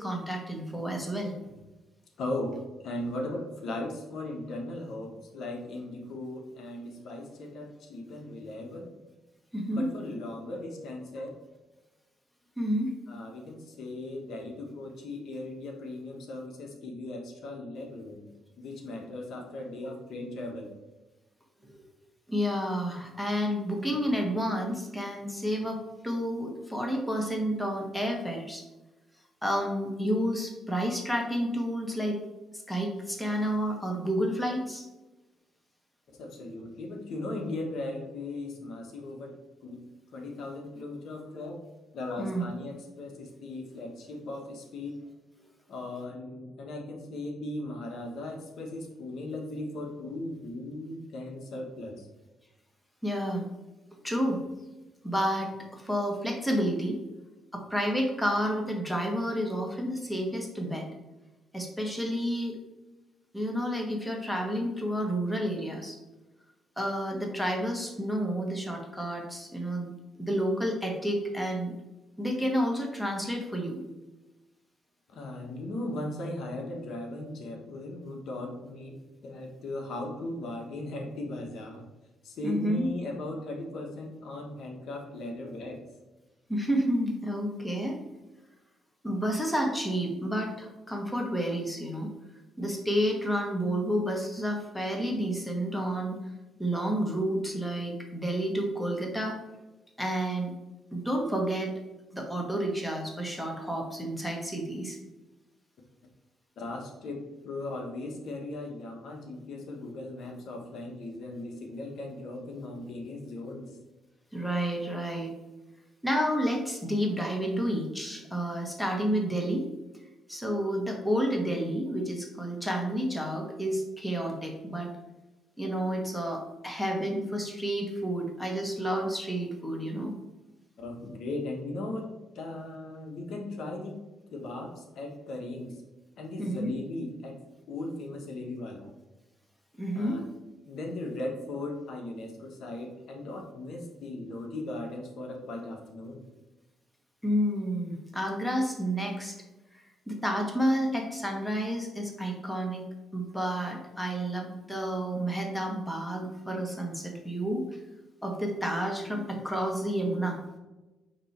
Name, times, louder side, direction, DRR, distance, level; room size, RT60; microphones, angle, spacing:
voice 1, 0.0-1.5 9.5-9.9 12.6-12.9 21.7-21.8 22.3-28.6 29.4-32.2 32.5-34.8 42.2-42.4 53.0-53.5 53.9-54.4 55.0-57.0 57.5-60.9 61.5-62.5 63.3-66.0 66.8-69.9 70.2-71.7 72.2-73.8 82.4-82.9 86.5-88.0 89.0-92.1 92.6-96.2 96.6-99.4 100.0-100.5 100.9-101.7 102.1-105.0 114.3-115.3 116.0-119.6 120.3-124.9 125.6-130.1 136.4-136.7 139.8-140.2 147.2-149.3 150.1-152.8 153.1-157.6 158.2-160.4, equal, 5° left, 1 dB, 1.5 m, -30 dB
voice 2, 2.2-8.9 9.7-11.3 13.1-18.3 18.6-20.7 36.1-39.9 40.1-41.6 41.9-45.0 45.7-52.1 75.1-81.9 82.2-85.8 106.6-113.8 130.8-134.0 134.3-135.8 136.2-137.4 137.7-138.9 139.9-140.3 140.7-146.3, left 2 dB, 70° left, 2 dB, 1.2 m, -38 dB
8.9 x 3.1 x 4.3 m, 1.1 s
cardioid pair, 90°, 0 cm